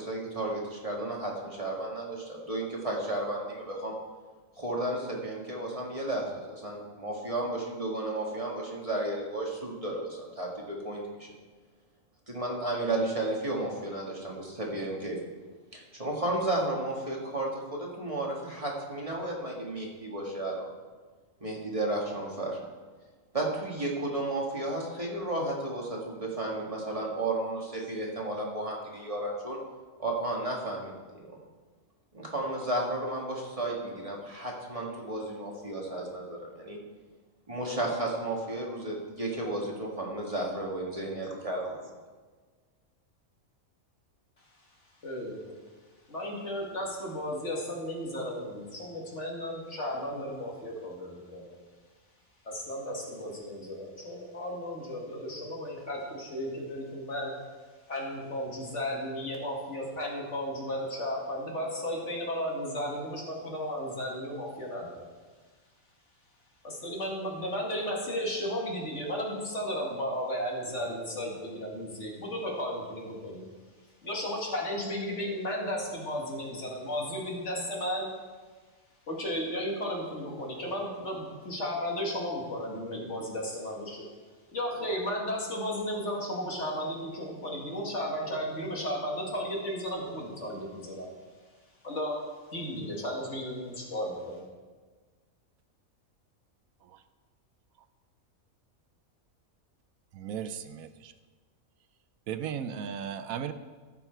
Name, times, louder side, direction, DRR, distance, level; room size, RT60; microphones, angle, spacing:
voice 1, 0.0-3.9 4.6-11.3 12.3-15.2 15.7-20.7 21.4-22.6 23.3-29.6 30.0-31.4 32.1-36.8 37.5-41.8, right 1 dB, 25° right, -3 dB, 1.8 m, -33 dB
voice 2, 45.0-45.5 46.1-51.5 52.4-57.3 57.9-65.0 66.6-73.5 74.0-78.1 79.1-84.1 84.5-91.1 91.8-92.2 92.5-94.5, equal, 55° left, -2 dB, 2.2 m, -34 dB
voice 3, 100.1-101.1 102.3-103.5, right 8 dB, 85° right, 11 dB, 1.1 m, -36 dB
14.5 x 6.0 x 4.5 m, 1.4 s
omnidirectional pair, 1.4 m